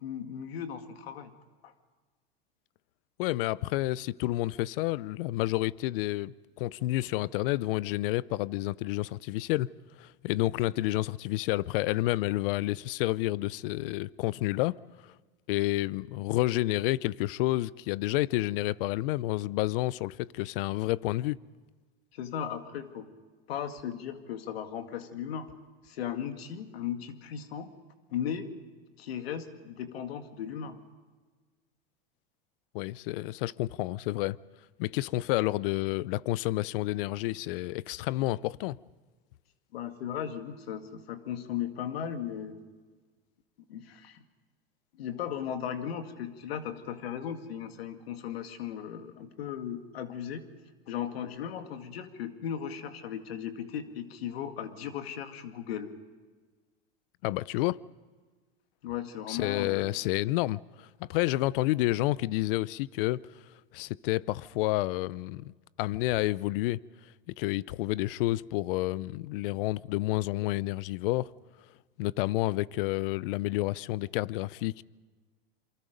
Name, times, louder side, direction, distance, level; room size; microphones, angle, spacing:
voice 1, 0.0-1.3 1.6-1.7 22.1-23.1 23.5-25.5 25.8-27.7 28.1-28.5 29.0-30.8 39.7-42.6 43.7-44.2 45.0-50.4 50.9-55.9 58.8-59.9, left 9 dB, 80° left, 2.2 m, -37 dB
voice 2, 3.2-9.7 10.0-15.1 15.5-21.4 32.7-34.4 34.8-38.8 57.2-57.8 59.3-63.2 63.7-65.5 65.8-71.3 72.0-74.8, left 18 dB, 65° left, 0.7 m, -30 dB
28.0 x 24.0 x 5.2 m
hypercardioid pair, 110°, 30 cm